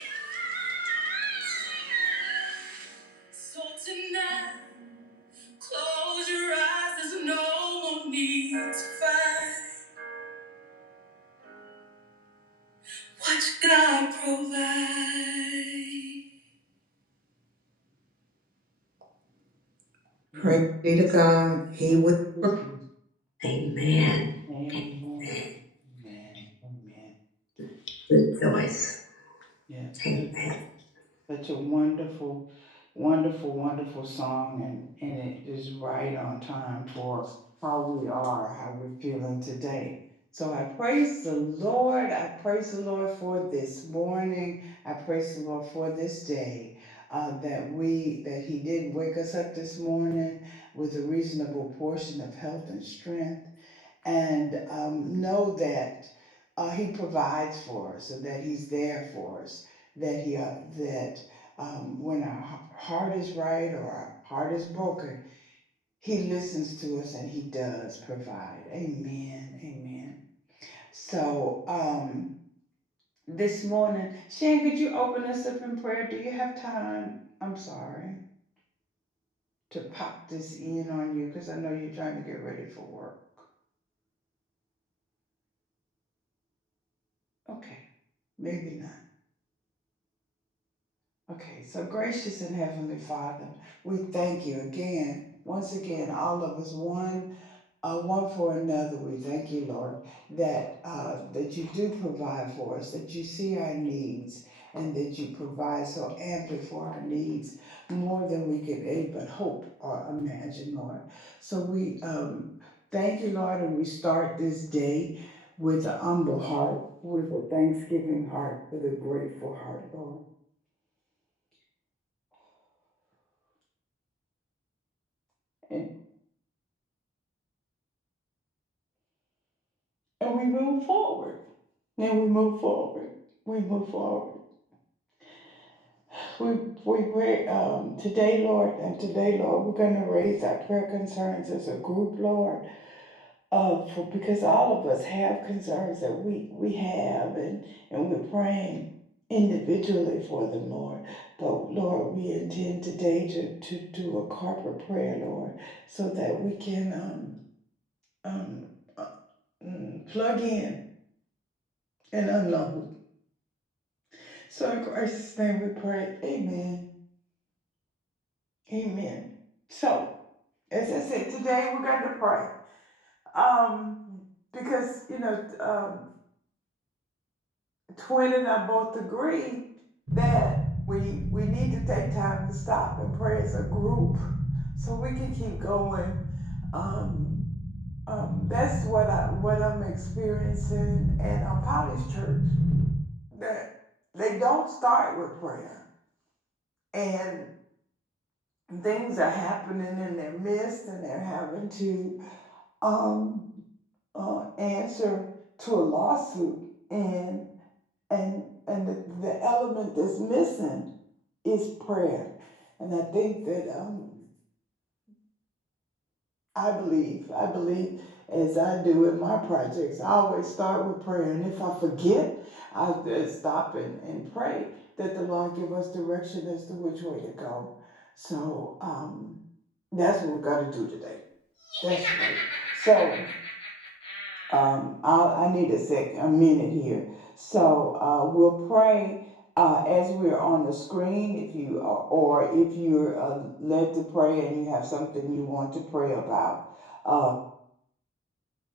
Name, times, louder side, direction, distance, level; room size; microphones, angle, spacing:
voice 1, 0.0-3.0 3.5-4.9 5.6-10.5 11.4-12.0 12.9-16.2 20.3-22.1, right 1 dB, 50° right, 0.6 m, -27 dB
voice 2, 23.4-24.4 24.7-24.8 25.2-25.5 27.6-29.0 29.9-30.6, left 1 dB, 75° left, 0.6 m, -26 dB
voice 3, 24.5-25.4 26.0-27.1 29.7-30.3 31.3-37.3 37.6-39.9 40.3-55.9 56.2-56.3 56.6-65.4 66.0-70.2 70.6-72.3 73.3-77.1 77.4-78.2 79.7-83.1 87.5-87.8 88.4-89.0 91.3-97.6 97.8-120.2 125.7-125.9 130.2-131.3 132.0-133.1 133.5-134.2 135.2-135.7 136.1-148.9 149.3-157.3 158.2-158.6 159.0-159.1 159.6-160.8 162.1-162.9 164.2-166.9 168.7-169.3 169.7-170.1 170.7-172.5 173.3-174.2 174.5-176.0 178.0-179.6 180.1-180.6 180.9-184.3 184.8-186.2 186.7-187.5 188.1-192.4 193.3-193.7 194.1-195.8 196.9-197.5 198.7-203.4 204.1-205.2 205.6-206.6 206.9-207.5 208.1-210.9 211.4-212.5 212.8-214.2 216.5-224.7 225.0-227.7 227.9-229.4 229.9-231.2 231.8-233.3 234.5-247.3, right 1 dB, 5° left, 0.4 m, -29 dB
sound 1, 180.1-193.0, equal, 75° right, 0.8 m, -29 dB
Laughter, 231.7-234.7, equal, 30° left, 1.0 m, -32 dB
3.5 x 2.7 x 2.7 m
head